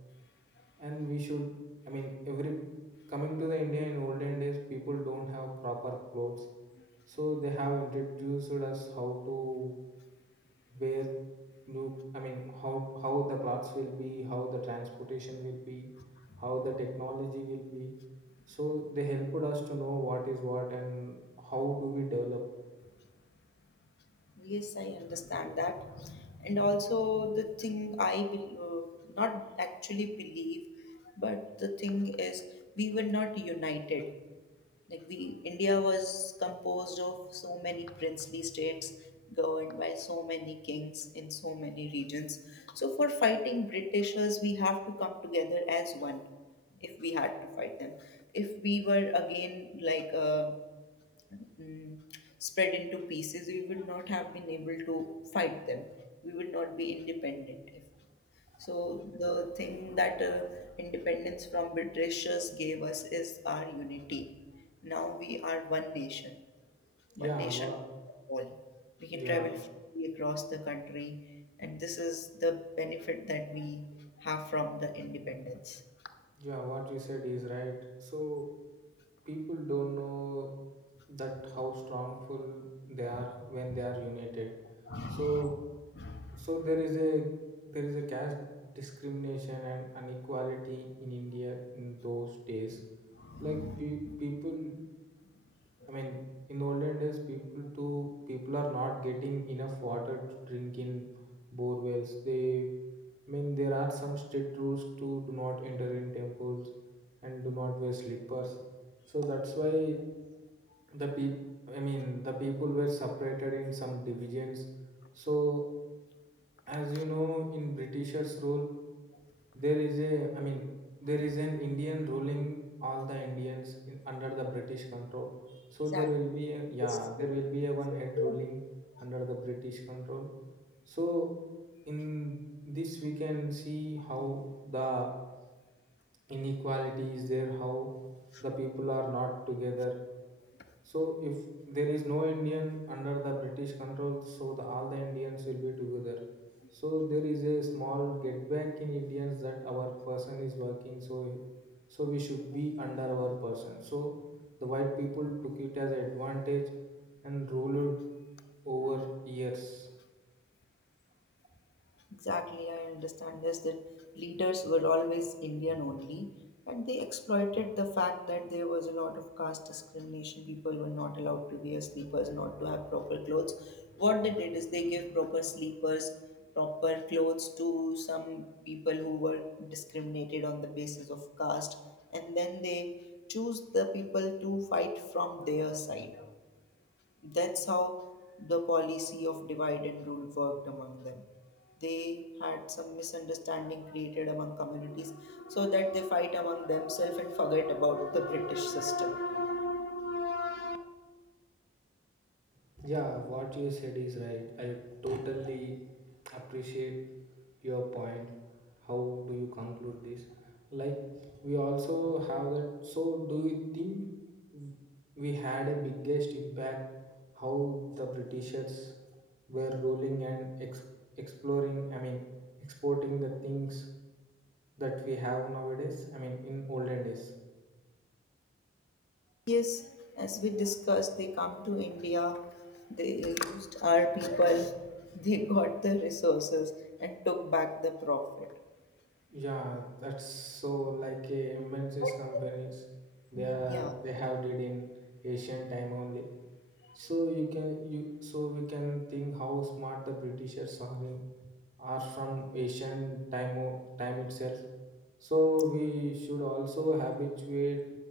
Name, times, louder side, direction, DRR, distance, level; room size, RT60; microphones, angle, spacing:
voice 1, 0.8-1.5 1.9-2.5 3.1-6.3 7.1-9.8 10.7-11.1 11.7-15.9 16.4-17.9 18.5-22.4 67.2-67.7 69.1-69.5 76.4-77.8 78.0-78.4 79.3-80.5 81.1-84.5 85.1-85.5 86.4-87.3 87.7-88.4 88.7-92.8 93.4-94.8 95.9-96.2 96.5-100.2 100.5-101.0 101.5-102.7 103.3-106.7 107.2-108.6 109.1-110.0 110.9-111.3 111.7-114.7 115.1-115.7 116.7-118.7 119.5-120.6 121.0-128.6 129.0-130.3 130.9-131.3 131.9-132.4 132.7-135.1 136.3-137.9 138.4-139.9 140.9-141.4 141.7-146.2 146.7-151.4 151.9-154.1 154.6-156.6 157.2-157.9 158.6-159.9 202.8-204.8 205.0-205.7 206.3-206.9 207.6-208.3 208.8-210.3 210.7-214.0 214.5-214.7 215.2-216.8 217.4-218.9 219.5-220.8 221.2-222.2 222.6-223.9 224.8-227.3 239.3-242.7 243.3-244.9 245.2-246.3 246.9-251.2 251.8-254.6 255.2-258.0, right 1 dB, 40° right, -1 dB, 2.1 m, -35 dB
voice 2, 24.4-28.9 29.2-30.6 31.2-32.4 32.8-34.1 34.9-38.9 39.4-46.2 46.8-50.5 51.3-52.0 52.4-55.9 56.2-57.8 58.7-64.3 64.8-66.3 67.2-67.8 68.3-68.6 69.0-69.6 69.9-71.2 71.6-73.8 74.2-75.8 83.7-83.8 84.9-85.5 86.0-86.5 93.1-93.8 125.9-126.1 126.9-127.3 128.2-128.4 128.9-129.1 138.3-138.4 162.1-163.8 164.2-166.3 166.7-176.1 176.6-181.7 182.1-182.9 183.3-186.3 187.2-188.0 188.4-191.2 191.8-200.8 229.5-232.4 232.9-234.8 235.1-236.7 237.0-238.5 242.0-242.4 243.3-243.9 246.9-247.0, left 2 dB, 60° left, 9 dB, 0.9 m, -33 dB
10.0 x 9.9 x 7.0 m, 1.3 s
head